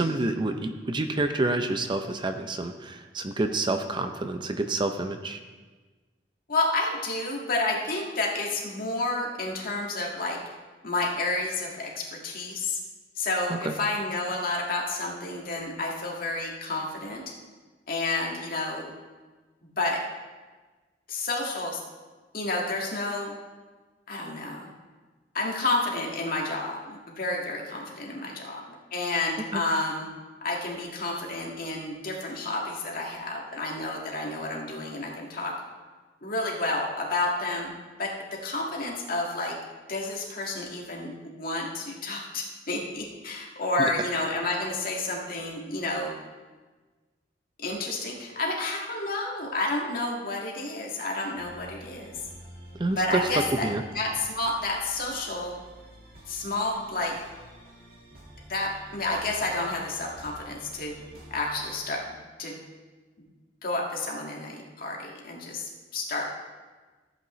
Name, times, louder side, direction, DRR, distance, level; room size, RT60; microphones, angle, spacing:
voice 1, 0.0-5.4 13.6-13.7 29.5-29.6 43.8-43.9 52.8-53.2 53.6-53.8, right 2 dB, 25° right, 7 dB, 0.5 m, -28 dB
voice 2, 6.5-10.4 10.8-12.8 13.2-17.2 17.9-18.9 19.8-20.0 21.1-21.8 22.3-23.3 24.1-24.7 25.3-30.1 30.4-35.5 36.2-37.7 38.0-38.1 38.4-39.6 39.9-46.1 47.6-52.1 52.9-53.7 53.9-55.5 56.3-57.1 58.5-60.9 61.3-62.0 62.4-62.5 63.6-66.3, left 2 dB, 50° left, -1 dB, 1.7 m, -30 dB
sound 1, 51.4-62.0, equal, 55° right, 1.9 m, -49 dB
14.5 x 8.2 x 3.1 m, 1.3 s
head